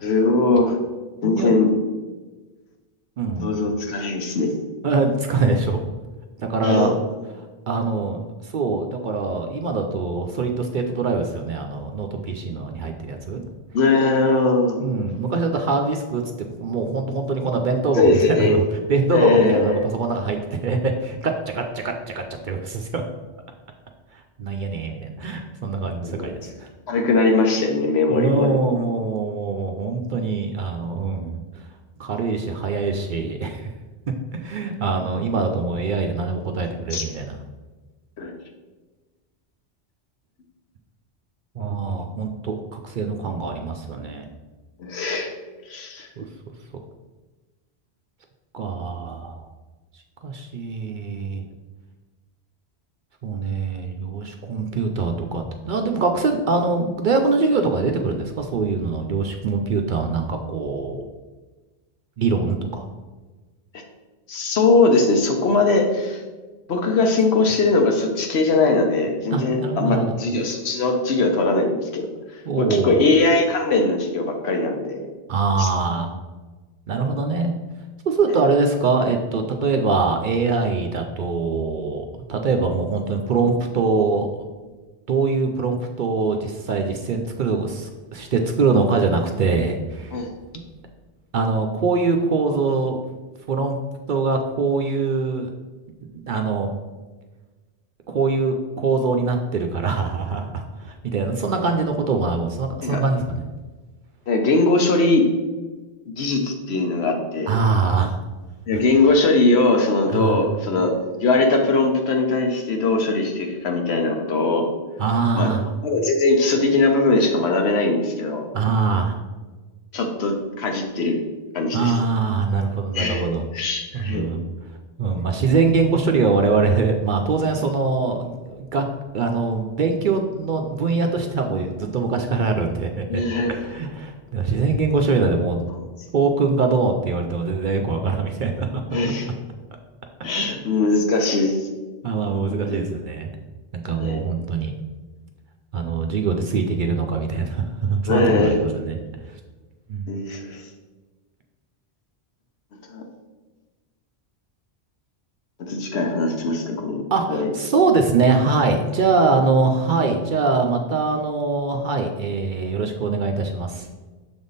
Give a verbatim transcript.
うおー、全然想うん。像つかないですね。あつかないでしょ。だかはい。ら、あの、そう、だから、今だと、ソリッドステートドライブですよね。あの、ノート ピーシー のに入ってるやつ。なるほど。うん、昔だとハードディスクっつって、もう本当本当にこんな弁当そうですよ箱みたいなの、ね。弁当箱みたいなのがパソコンの中入っててガッチャガッチャガッチャガッチャってやるんですよ。なんやねーみたいな。そんな感じの世界です。軽くなりましたよね、メもう、モリもね。もう、もう、本当に、あの、うん、軽いし、速いし、あの、今だともう エーアイ で何でも答えてくれるみたいな。ああ、本当、覚醒の感がありますよね。そうそうそう。か。しかし、そうね、量子コンピューターとかって、あ、でも学生、あの、大学の授業とかで出てくるんですか？そういうのの量子コンピューターなんかこう、理論とか。そうですね、そこまで、僕が専攻してるのがそっち系じゃないので、全あ、なるほど、然あんまなるほど。授業、そっちの授業は取らないんですけど、おまあ、結構 お。エーアイ 関連の授業ばっかりなんで、ああ、なるほどね。そうするとあれですか？えっと、例えば エーアイ だと、例えばもう本当にプロンプトを、どういうプロンプトを実際実践作る、して作るのかじゃなくて、はい。あの、こういう構造、プロンプトがこういう、あの、こういう構造になってるからみたいな、そんな感じのことを学ぶ。そんな、そんななんか、感じですかね。なんか言語処理技術っていうのがあって、あ言語処理を、その、あ、どう、その、言われたプロンプトに対してどう処理していくかみたいなことを、まあ、あまだ全然基礎的な部分しか学べないんですけど、あ、あちょっとかじってる感じです。あ、ああ、なるほど、なるほど。うん。うん、まあ、自然言語処理は我々で、まあ、当然その、が、あの、勉強の分野としてはもうずっと昔からあるんで ね自然言語処理なんでもう、トークンがどうって言われても全然よくわからんみたいな難しいです。あ、まあ、難しいですよね。なんかもうね。本当に、あの、授業でついていけるのかみたいなそんなところありますよね。うん。うんまた、また次回話しますか、この話あ、題。そうですね。はい。じゃあ、あの、はい。じゃあ、また、あの、はい。えーよろしくお願いいたします。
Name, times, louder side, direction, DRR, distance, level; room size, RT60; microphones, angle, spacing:
voice 1, 0.0-0.8 1.2-1.7 3.4-4.5 6.6-6.9 13.7-14.8 17.9-18.6 19.1-19.8 26.0-26.5 26.9-28.6 36.9-37.0 38.2-38.3 44.8-45.3 45.7-46.1 63.7-63.8 64.3-66.2 66.7-72.1 72.6-75.1 75.6-75.7 90.1-90.3 102.8-103.0 104.3-105.3 106.1-107.5 108.7-114.6 115.3-115.5 115.8-118.4 119.9-121.2 121.5-122.0 122.9-123.3 123.5-124.2 133.1-133.7 138.9-139.3 140.2-141.7 142.5-142.9 144.0-144.2 148.1-148.6 150.1-150.6 152.9-153.1 155.6-157.0 157.3-157.5, left 3 dB, 70° left, 3 dB, 1.1 m, -20 dB
voice 2, 1.2-1.5 3.2-3.5 4.8-5.8 6.4-7.0 7.7-8.2 8.4-13.4 14.8-18.6 18.9-23.0 24.1-26.7 28.1-31.4 32.0-33.7 34.4-37.4 41.6-44.3 46.2-46.3 48.5-49.5 50.2-51.4 53.2-61.1 62.2-62.9 69.3-70.1 72.5-73.0 75.3-76.1 76.9-77.5 78.1-84.4 85.1-90.2 90.5-90.6 91.3-93.0 93.5-93.8 94.1-95.5 96.2-96.8 98.1-103.4 107.5-108.2 108.7-108.8 110.1-110.4 115.0-115.6 118.5-119.1 121.7-123.5 123.9-124.4 125.0-128.8 129.1-133.2 133.6-135.6 136.1-138.8 140.2-140.4 142.0-143.3 143.7-144.7 145.7-149.0 149.9-150.1 157.1-163.9, right 4 dB, 60° right, 4 dB, 0.6 m, -23 dB
6.8 x 3.6 x 4.0 m, 1.3 s
omnidirectional pair, 1.1 m